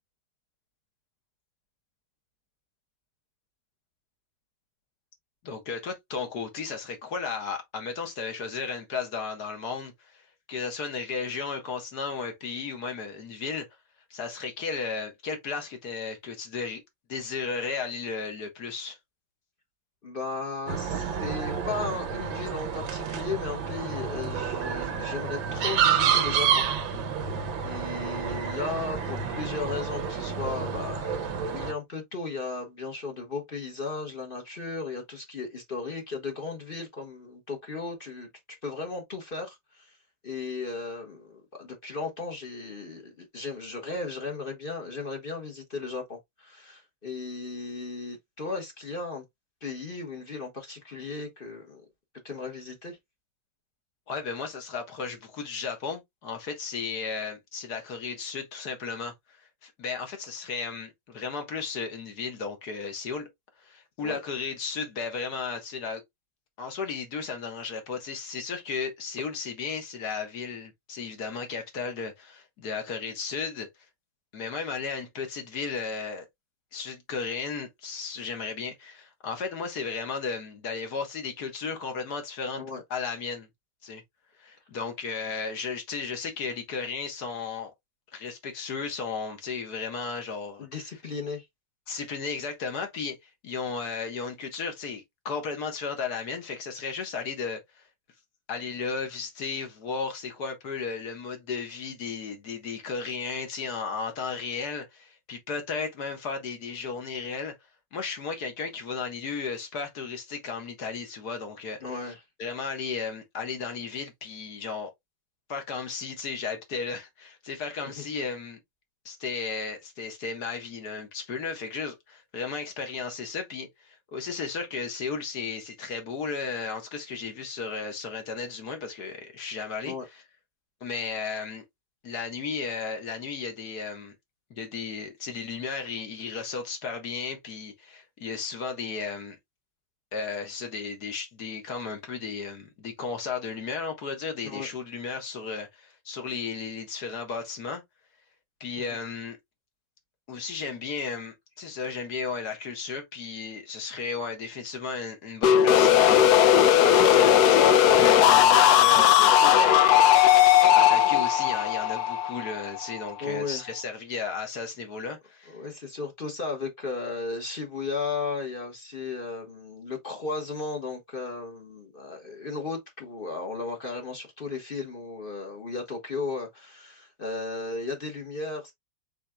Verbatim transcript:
Donc, euh, toi, de ton côté, ça serait quoi la... Admettons, si tu avais choisi une place dans, dans le monde, que ce soit une région, un continent ou un pays ou même euh, une ville, ça serait quelle, euh, quelle place que, t'es- que tu dé- désirerais aller le, le plus? Bah, c'est pas un- une ville en particulier, mais un pays. Euh, j'aimerais trop visiter le Japon. Et là, pour plusieurs raisons, que ce soit, bah, il y a un peu tout. Il y a bien sûr de beaux paysages, la nature, il y a tout ce qui est historique, il y a de grandes villes comme Tokyo, tu, tu- tu peux vraiment tout faire. Et euh, bah, depuis longtemps, j'ai, j'aime, je rêve, j'aimerais bien, j'aimerais bien visiter le Japon. Et toi, est-ce qu'il y a un pays ou une ville en particulier que, que tu aimerais visiter? Ouais, ben moi, ça se rapproche beaucoup du Japon. En fait, c'est euh, c'est la Corée du Sud, tout simplement. Ben, en fait, ce serait euh, vraiment plus euh, une ville, donc euh, Séoul, ou la Ouais, Corée du Sud, ben vraiment, tu sais, la... en soi, les deux, ça me dérangerait pas. Tu sais, c'est sûr que Séoul, c'est bien, c'est la ville, c'est évidemment capitale de, de la Corée du Sud, mais même aller à une petite ville euh, sud-coréenne, c- j'aimerais bien. En fait, moi, c'est vraiment de- d'aller voir, tu sais, des cultures complètement différentes ouais, à la mienne, tu sais. Donc, euh, je, je, tu sais, je sais que les Coréens sont respectueux, sont, tu sais, vraiment, genre, discipliné. disciplinés exactement, puis ils ont, euh, ils ont une culture, tu sais, complètement différente à la mienne, fait que ce serait juste aller de aller là, visiter, voir c'est quoi un peu le, le mode de vie des, des, des Coréens, tu sais, en, en temps réel, puis peut-être même faire des, des journées réelles. Moi, je suis moins quelqu'un qui va dans les lieux euh, super touristiques comme l'Italie, tu vois, donc euh, Ouais, vraiment aller, euh, aller dans les villes, puis genre, faire comme si, tu sais, j'habitais là. Tu sais, faire comme si euh, c'était, c'était, c'était ma vie, là, un petit peu, là. Fait que juste vraiment expériencer ça, puis aussi, c'est sûr que Séoul, c'est, c'est très beau, là. En tout cas, ce que j'ai vu sur, euh, sur Internet, du moins, parce que je suis jamais allé. ouais, Mais euh, la nuit, euh, la nuit, il y a des, euh, il y a des, tu sais, les lumières, ils, ils ressortent super bien, puis il y a souvent des, euh, euh, c'est ça, des, des, ch- des, comme un peu des, euh, des concerts de lumière, on pourrait dire, des, des ouais. shows de lumière sur, euh, sur les, les, les différents bâtiments. Puis Mhm. euh, aussi, j'aime bien, euh, c'est ça, j'aime bien ouais, la culture, puis ce serait ouais, définitivement une, une bonne place à, à aller là, bien sûr. euh, à Tokyo aussi, il y, en il y en a beaucoup, là, tu sais, donc euh, tu Ouais, serais servi à, à ça à ce niveau-là. ouais, c'est surtout ça avec euh, Shibuya. Il y a aussi euh, le croisement, donc euh, euh, une route où euh, on la voit carrément sur tous les films où, euh, où il y a Tokyo. Euh, il y a des lumières.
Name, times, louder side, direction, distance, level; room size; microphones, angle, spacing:
voice 1, 5.4-10.2 10.5-13.7 14.1-16.8 17.1-19.0 54.1-59.1 59.4-63.3 63.6-66.0 66.6-73.7 74.3-76.3 76.7-82.6 82.9-83.5 83.8-84.0 84.4-87.7 88.1-90.7 91.9-97.8 98.5-107.6 107.9-111.8 112.1-112.2 112.4-114.9 115.5-118.6 119.1-130.2 130.8-131.6 132.0-134.1 134.5-139.4 140.1-147.8 148.6-149.4 150.3-160.4 160.7-165.6, left 5 dB, 55° left, 1.8 m, -34 dB
voice 2, 20.0-26.6 27.6-38.3 38.6-40.0 40.2-49.2 49.6-51.8 52.2-53.0 64.0-64.2 82.6-82.8 90.6-91.4 111.8-112.2 118.0-118.1 129.8-130.1 144.4-144.7 148.8-149.0 163.2-163.6 165.1-165.2 165.5-178.7, left 4 dB, 30° left, 1.2 m, -35 dB
sound 1, 20.7-31.7, right 7 dB, 75° right, 1.5 m, -29 dB
sound 2, 155.4-163.1, left 11 dB, 75° left, 0.9 m, -18 dB
4.8 x 4.3 x 2.3 m
omnidirectional pair, 2.1 m